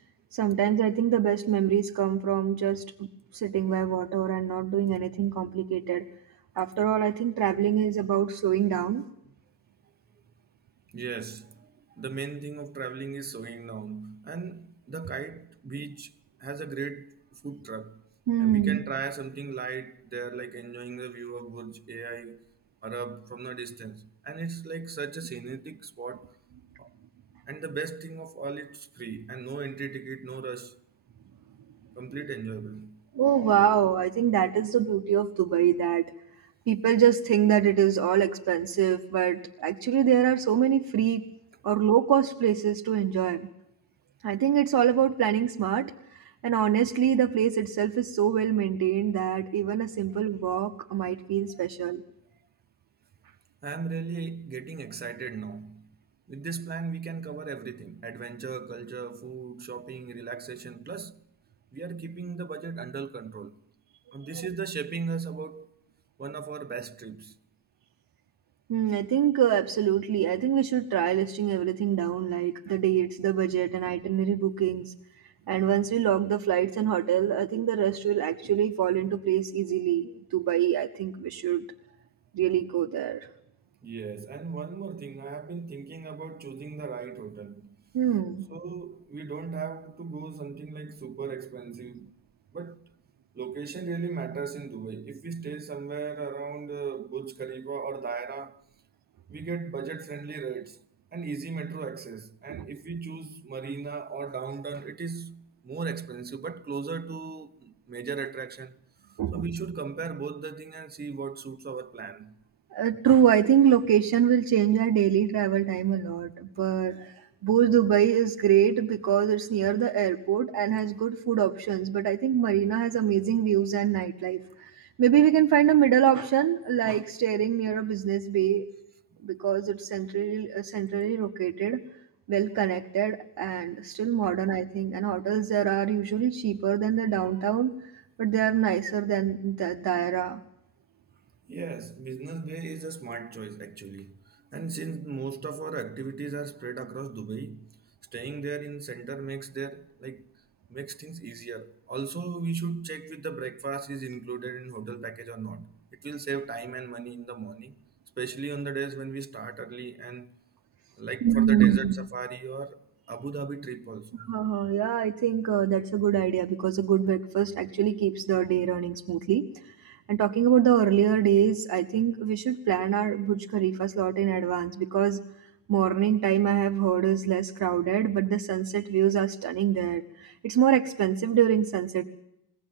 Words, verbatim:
Sometimes I think the best memories come from just sitting by water and not doing anything complicated. After all, I think traveling is about slowing down. Yes, the main thing of traveling is slowing down, and the Kite Beach has a great food truck, and we can Hmm. try something light there, like enjoying the view of Burj A I Arab from the distance. And it's like such a scenic spot, and the best thing of all, it's free and no entry ticket, no rush, complete enjoyable. Oh wow, I think that is the beauty of Dubai that people just think that it is all expensive, but actually there are so many free or low cost places to enjoy. I think it's all about planning smart, and honestly the place itself is so well maintained that even a simple walk might feel special. I am really getting excited now. With this plan, we can cover everything: adventure, culture, food, shopping, relaxation. Plus, we are keeping the budget under control. And this is the shaping us about one of our best trips. Hmm, I think uh, absolutely. I think we should try listing everything down like the dates, the budget, and itinerary bookings. And once we lock the flights and hotel, I think the rest will actually fall into place easily. Dubai, I think we should really go there. Yes, and one more thing, I have been thinking about choosing the right hotel. Hmm. So we don't have to go something like super expensive, but location really matters in Dubai. If we stay somewhere around uh, Burj Khalifa or Daira, we get budget friendly rates and easy metro access. And if we choose Marina or downtown, it is more expensive but closer to major attraction. So we should compare both the thing and see what suits our plan. Uh, true, I think location will change our daily travel time a lot. But Burj Dubai is great because it's near the airport and has good food options. But I think Marina has amazing views and nightlife. Maybe we can find a middle option like staying near a business bay because it's centrally uh, centrally located, well connected, and still modern. I think, and hotels there are usually cheaper than the downtown, but they are nicer than the Daira. Yes, Business Bay is a smart choice actually. And since most of our activities are spread across Dubai, staying there in center makes there like makes things easier. Also, we should check with the breakfast is included in hotel package or not. It will save time and money in the morning, especially on the days when we start early and like for the desert Hmm. safari or Abu Dhabi trip also. Uh, yeah, I think uh, that's a good idea because a good breakfast actually keeps the day running smoothly. And talking about the earlier days, I think we should plan our Burj Khalifa slot in advance because morning time I have heard is less crowded, but the sunset views are stunning there. It's more expensive during sunset.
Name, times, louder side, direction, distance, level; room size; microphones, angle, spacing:
voice 1, 0.3-3.1 3.3-6.0 6.6-9.0 18.3-18.8 33.1-36.0 36.7-41.2 41.6-43.5 44.2-45.9 46.2-52.0 64.2-64.5 68.7-74.9 75.5-81.6 82.3-83.3 87.9-88.4 102.5-102.7 109.2-109.4 112.7-128.7 129.2-131.8 132.3-137.7 138.2-140.4 161.2-161.9 164.2-169.5 169.8-175.2 175.7-182.0, right 10 dB, 55° right, 1.1 m, -25 dB
voice 2, 10.9-16.1 16.4-18.0 18.4-22.4 22.8-26.3 26.8-26.9 27.5-30.8 32.0-33.0 51.5-51.6 53.6-55.8 56.3-61.2 61.7-63.6 64.1-65.7 66.2-67.3 73.5-73.7 83.8-87.7 88.5-92.1 92.5-92.9 93.3-98.6 99.3-100.8 101.1-108.8 109.1-112.3 141.5-147.7 148.1-150.3 150.7-155.7 156.0-157.8 158.2-160.3 161.0-162.8 163.1-164.3, right 5 dB, 25° right, 1.1 m, -37 dB
22.0 x 17.0 x 9.1 m
cardioid pair, 135°, 41 cm